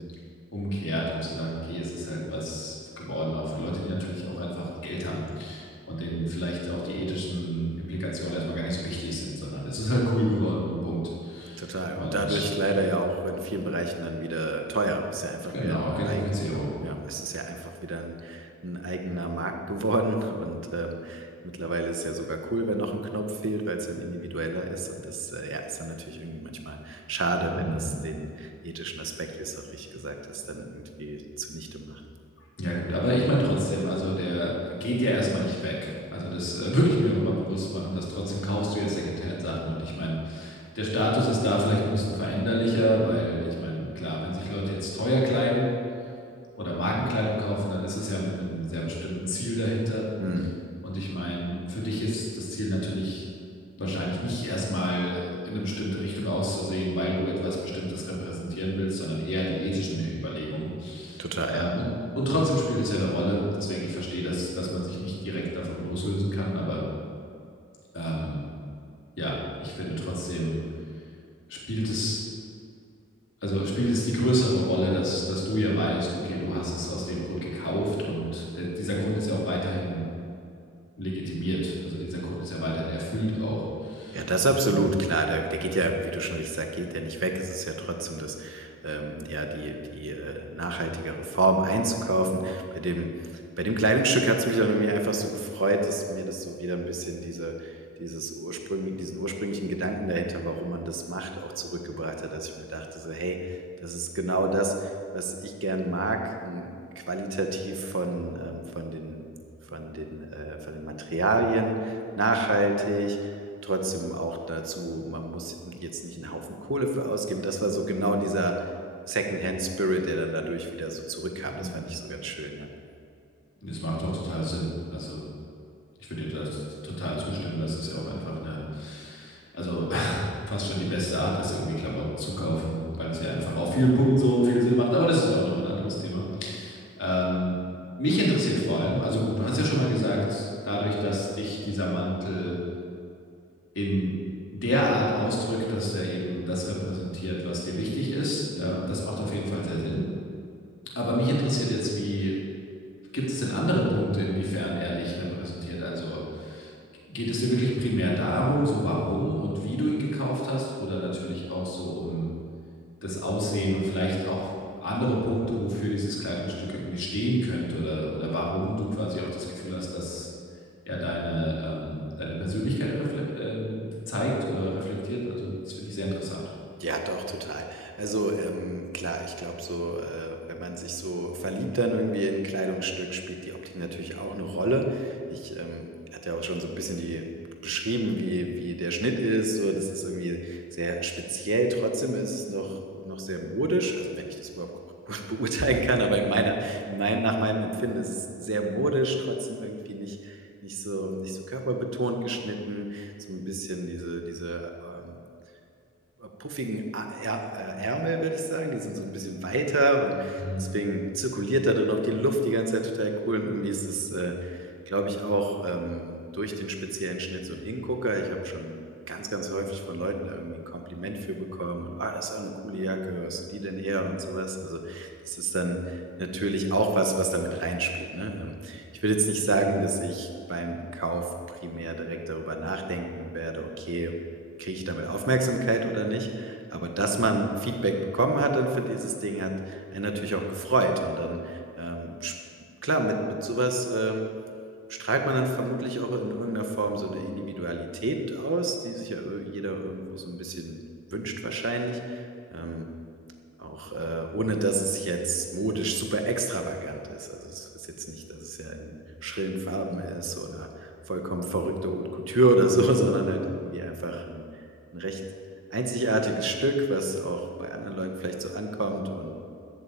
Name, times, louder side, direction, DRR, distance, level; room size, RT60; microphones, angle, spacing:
voice 1, 0.5-11.7 12.0-12.5 15.5-16.7 27.5-28.0 32.6-45.7 46.6-50.1 50.8-53.2 53.8-61.9 62.1-66.8 67.9-68.4 69.2-70.6 71.5-72.2 73.4-80.1 81.0-84.2 84.7-84.9 121.6-121.8 123.6-125.3 126.1-137.5 138.0-142.6 143.8-144.1 144.5-150.0 150.9-152.3 153.1-156.7 157.1-162.3 163.0-164.5 164.8-170.3 170.8-176.4 210.4-210.7, equal, 70° left, -3 dB, 3.9 m, -28 dB
voice 2, 11.6-16.2 16.8-21.3 21.6-32.0 50.2-50.6 61.2-61.6 84.1-93.1 93.6-106.7 107.1-109.2 109.7-113.3 113.6-118.7 119.1-122.7 148.6-148.8 176.8-185.9 186.2-187.3 187.6-194.7 195.1-205.2 206.2-234.1 234.6-242.3 242.8-244.3 244.9-250.8 251.1-252.9 253.6-259.0 259.2-264.4 264.9-265.2 265.7-269.3, right 2 dB, 80° right, 5 dB, 1.6 m, -29 dB
14.5 x 8.1 x 8.8 m, 2.4 s
head